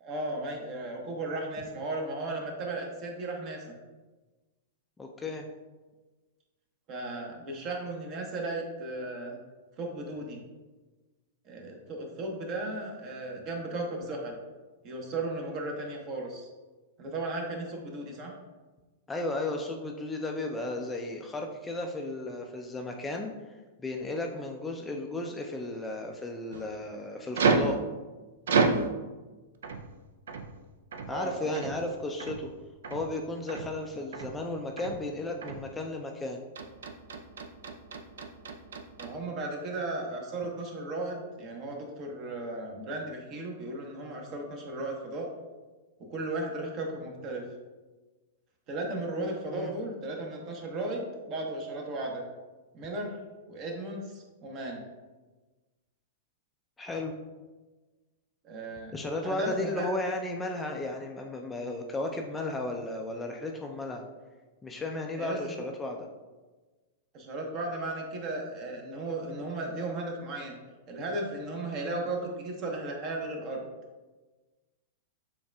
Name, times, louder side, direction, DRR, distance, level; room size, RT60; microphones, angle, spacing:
voice 1, 0.0-3.7 6.9-9.4 9.8-10.4 11.4-14.4 14.8-16.5 17.0-18.3 31.1-31.7 39.0-45.3 46.0-47.4 48.7-52.2 52.7-53.1 53.5-54.8 58.4-58.9 59.2-59.9 65.2-65.7 67.1-70.5 70.9-73.6, right 2 dB, 40° right, 1 dB, 0.9 m, -35 dB
voice 2, 5.0-5.4 19.1-23.3 23.8-27.8 31.1-32.5 32.9-36.4 49.5-49.7 56.8-57.1 58.9-64.0 64.6-66.1, left 2 dB, 15° left, 2 dB, 0.4 m, -34 dB
sound 1, 26.5-26.7 27.4-27.8 28.5-28.9 29.6-29.9 30.3-30.6 30.9-31.2 31.6-31.8 32.2-32.5 32.8-33.1 33.5-33.8 34.1-34.4 34.8-35.0 35.4-35.7 36.6-39.1, right 4 dB, 75° right, 0.3 m, -29 dB
7.0 x 2.3 x 2.2 m, 1.2 s
hypercardioid pair, 105°, 0 cm